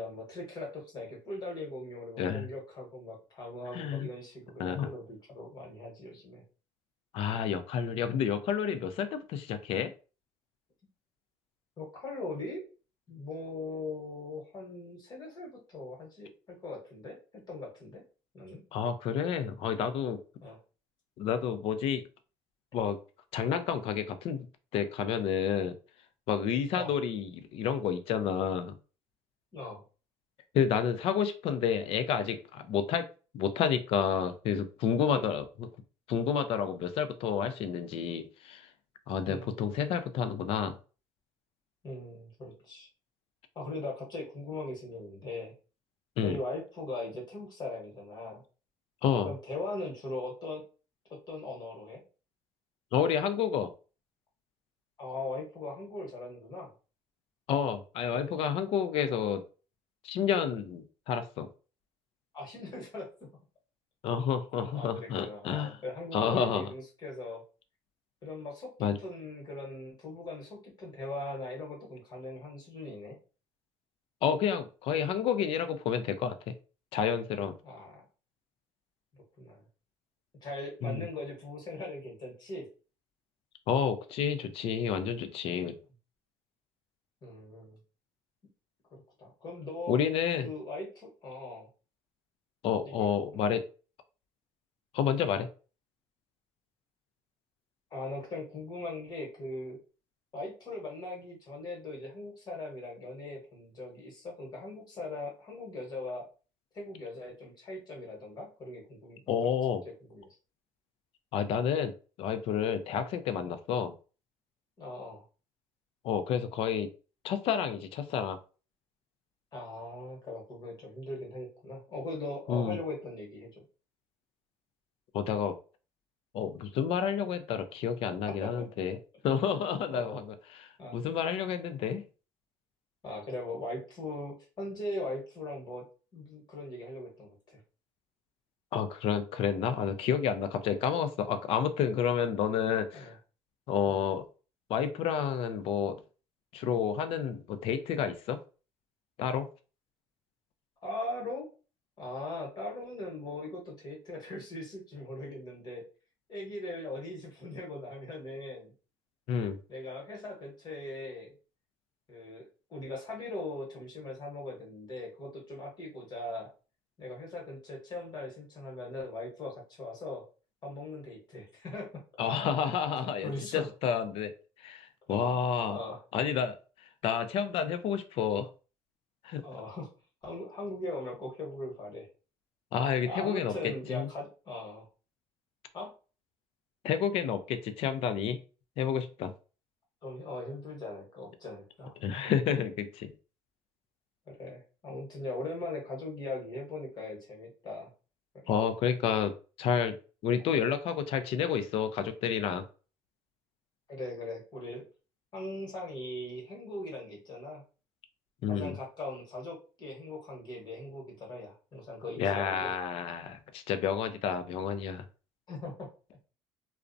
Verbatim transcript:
뭐 트리케라톱스나 뿔 달린 공룡을 네. 공격하고 막 방어하고 막 이런 식으로 네. 역할놀이 주로 많이 하지 요즘에. 아 역할놀이야. 근데 역할놀이 몇 살 때부터 시작해? 역할놀이? 뭐 한 세네 살부터 하지 할 것 같은데? 했던 것 같은데? 나는. 아 그래? 아 나도 어. 나도 뭐지 뭐 장난감 가게 같은 데 가면은 막 어. 의사놀이 이런 거 있잖아. 어. 근데 나는 사고 싶은데 애가 아직 못할 못하니까 그래서 궁금하더라 궁금하더라고 몇 살부터 할 수 있는지. 아 근데 음. 보통 세 살부터 하는구나. 음, 그렇지. 아, 그래, 나 갑자기 궁금한 게 생겼는데, 너희 응. 와이프가 이제 태국 사람이잖아. 그럼 어. 대화는 주로 어떤, 어떤 언어로 해? 어, 우리 한국어. 아, 와이프가 한국어를 잘하는구나. 어. 아니 와이프가 한국에서 십 년 살았어. 아, 십 년 살았어. 아, 그랬구나. 아, 그래, 한국어를 이미 어. 능숙해서 그런 막 속 맞. 깊은 그런 부부간 속 깊은 대화나 이런 것도 좀 가능한 수준이네. 어 그냥 거의 한국인이라고 보면 될 것 같아. 자연스러운. 아, 그렇구나. 잘 맞는 음. 거지, 부부 생활은 괜찮지? 어, 그치, 좋지, 완전 좋지. 음, 그렇구나. 그럼 너 우리는 그 와이프, 어, 어, 얘기해. 어, 말해. 어, 먼저 말해. 아, 나 그냥 궁금한 게 그 와이프를 만나기 전에도 이제 한국 사람이랑 연애해 본 적이 있어? 그러니까 한국 사람, 한국 여자와 태국 여자의 좀 차이점이라던가 그런 게 궁금, 궁금, 어, 갑자기 궁금했어. 아, 나는 와이프를 대학생 때 만났어. 어, 어. 어, 그래서 거의 첫사랑이지, 첫사랑. 아, 그러니까 그 부분이 좀 힘들긴 하겠구나. 어, 그래도 너 어, 음, 하려고 했던 얘기 해줘. 어, 내가, 어, 무슨 말 하려고 했더라. 기억이 안 나긴 하는데. 나 어, 방금, 아, 무슨 말 하려고 했는데? 아, 그래, 뭐 와이프, 현재 와이프랑 뭐 무슨 그런 얘기 하려고 했던 것 같아. 아, 그런, 그랬나? 아, 나 기억이 안 나. 갑자기 까먹었어. 아, 아무튼 그러면 너는, 어, 어. 어, 와이프랑은 뭐, 주로 하는 뭐 데이트가 있어? 따로? 따로? 아, 따로는 뭐 이것도 데이트가 될 수 있을지 모르겠는데, 아기를 어린이집 보내고 나면은 응. 내가 회사 근처에 그 우리가 사비로 점심을 사 먹어야 되는데 그것도 좀 아끼고자 내가 회사 근처에 체험단을 신청하면은 와이프와 같이 와서 밥 먹는 데이트. 아, 야, 진짜 벌써. 좋다. 근데, 와. 어, 아니, 나, 나 체험단 해보고 싶어. 어, 한국, 한국에 오면 꼭 해보길 바래. 아, 여기 아, 태국엔 아무튼, 야, 없겠지? 가, 어, 어? 태국엔 없겠지, 체험단이. 해보고 싶다. 좀, 어, 힘들지 않을까? 없지 않을까? 그치? 그래. 아무튼, 야, 오랜만에 가족 이야기 해보니까 재밌다. 그래. 어, 그러니까, 잘, 우리 또 어, 연락하고 잘 지내고 있어, 가족들이랑. 그래, 그래. 우리 항상 이 행복이란 게 있잖아. 가장 음. 가까운 가족께 행복한 게 내 행복이더라, 야. 항상 그거 잊지 말고. 야, 진짜 명언이다, 명언이야.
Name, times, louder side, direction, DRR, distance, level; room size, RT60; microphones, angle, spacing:
voice 1, 0.0-6.4 11.8-12.6 13.1-18.0 18.3-18.6 20.4-20.6 26.7-26.9 29.5-29.8 35.1-35.3 39.2-39.5 41.8-42.9 43.5-45.5 46.2-48.4 49.2-50.6 51.1-52.0 55.0-56.7 62.3-63.1 64.7-67.4 68.2-73.2 77.6-78.0 79.4-79.6 80.4-82.7 87.2-87.8 88.9-90.0 90.4-91.7 92.8-93.4 97.9-99.8 100.3-106.2 106.7-109.5 110.1-110.3 112.9-113.1 114.8-115.2 119.5-123.6 128.4-128.7 129.9-130.2 130.8-131.0 133.0-135.8 136.1-137.6 142.9-143.1 143.9-144.0 150.8-151.5 152.0-155.8 156.3-158.7 159.7-161.3 162.1-166.5 167.0-170.2 170.6-171.9 173.0-173.6 175.1-175.4 175.7-176.0 179.4-179.9 180.2-182.1 183.0-184.9 185.7-185.9 190.0-192.4 194.3-197.9 198.3-198.5 203.9-204.8 205.3-207.6 208.5-212.7 215.5-215.9, left 2 dB, 40° left, 0 dB, 1.0 m, -40 dB
voice 2, 2.2-2.5 3.7-4.1 4.6-4.9 7.1-9.9 18.7-20.2 21.2-22.0 22.7-23.0 23.3-24.5 24.7-25.7 26.3-28.8 30.5-33.1 33.3-35.7 36.1-38.7 39.1-40.8 46.2-46.4 49.0-49.3 52.9-53.7 57.5-59.4 60.0-61.5 64.0-65.8 66.1-66.7 68.8-69.0 74.2-76.4 76.9-77.6 80.8-81.1 83.7-85.8 89.9-90.5 92.6-93.6 94.9-95.5 109.3-109.8 111.3-111.9 112.2-113.9 116.0-116.9 117.2-118.4 122.5-122.8 125.1-125.5 126.3-129.0 129.2-132.0 138.7-143.1 143.7-144.2 144.7-145.9 146.5-148.4 149.2-149.5 159.3-159.6 172.2-174.3 174.6-175.8 176.1-176.6 177.0-178.5 179.2-179.4 182.7-183.5 183.9-184.1 186.8-188.4 188.8-189.3 192.0-193.1 198.5-199.3 199.6-200.0 200.2-202.6 208.4-208.8 212.2-215.0, left 8 dB, 60° left, 10 dB, 0.4 m, -30 dB
2.4 x 2.0 x 2.5 m, 0.35 s
supercardioid pair, 90°, 11 cm